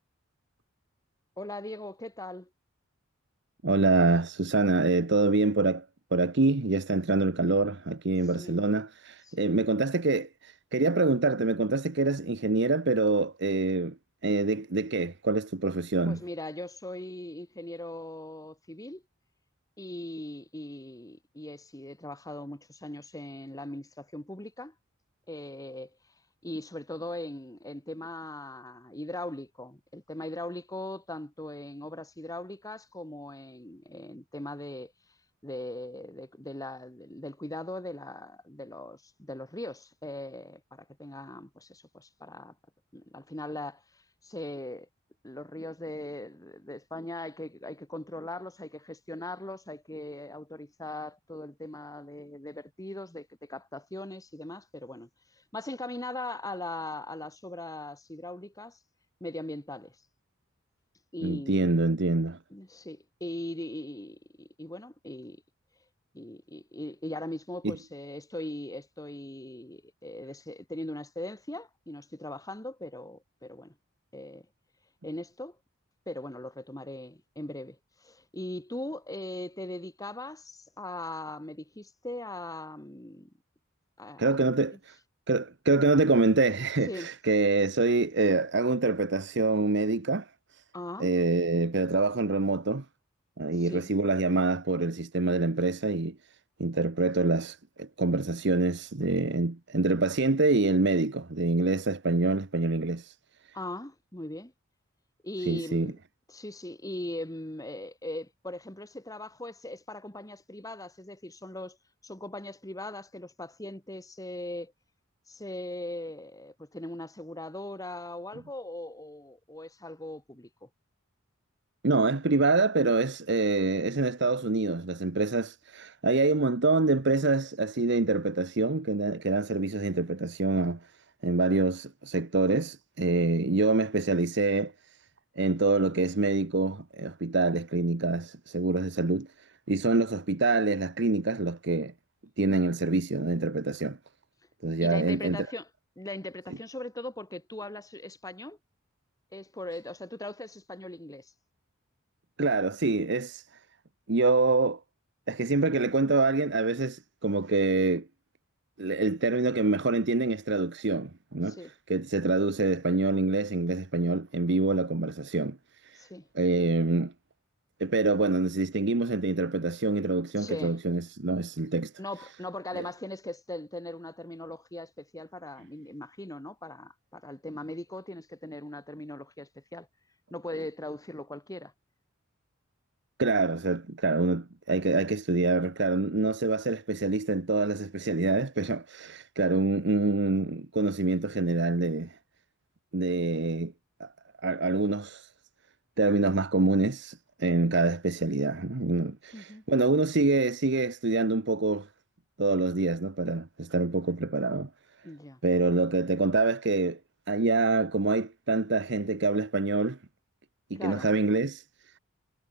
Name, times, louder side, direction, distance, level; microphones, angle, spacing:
voice 1, 1.4-2.5 8.4-8.6 9.3-9.5 16.0-19.0 19.8-24.7 25.3-25.9 26.4-34.9 35.4-42.5 42.9-44.9 45.2-58.8 59.2-60.0 61.1-61.6 62.5-65.4 66.1-73.7 74.1-74.5 75.0-75.6 76.1-83.3 84.0-84.3 84.7-84.8 86.9-87.1 90.7-91.1 93.6-93.9 103.5-104.5 105.2-106.0 106.3-111.8 112.0-114.7 115.3-120.7 142.5-142.6 144.8-145.7 146.0-148.6 149.3-151.3 161.5-161.7 165.9-166.3 170.4-170.8 172.0-179.9 180.3-181.7 199.3-199.6 205.0-205.4 210.8-211.1, left 1 dB, 15° left, 2.4 m, -40 dB
voice 2, 3.6-5.8 6.1-13.9 14.2-16.2 61.2-62.4 67.6-67.7 84.2-84.9 85.3-90.3 90.5-90.6 91.0-92.8 93.4-96.1 96.6-103.1 105.5-105.9 121.8-130.8 131.2-134.7 135.4-141.9 142.4-144.0 144.6-145.5 152.4-153.4 154.1-154.8 155.3-158.1 158.8-161.6 161.9-165.6 165.8-166.0 166.3-167.1 167.8-171.9 172.7-172.8 183.2-192.2 192.9-193.7 194.0-194.1 194.4-195.3 196.0-201.9 202.4-204.7 205.4-207.0 207.3-210.0 210.7-211.6, right 3 dB, 60° right, 1.1 m, -26 dB
head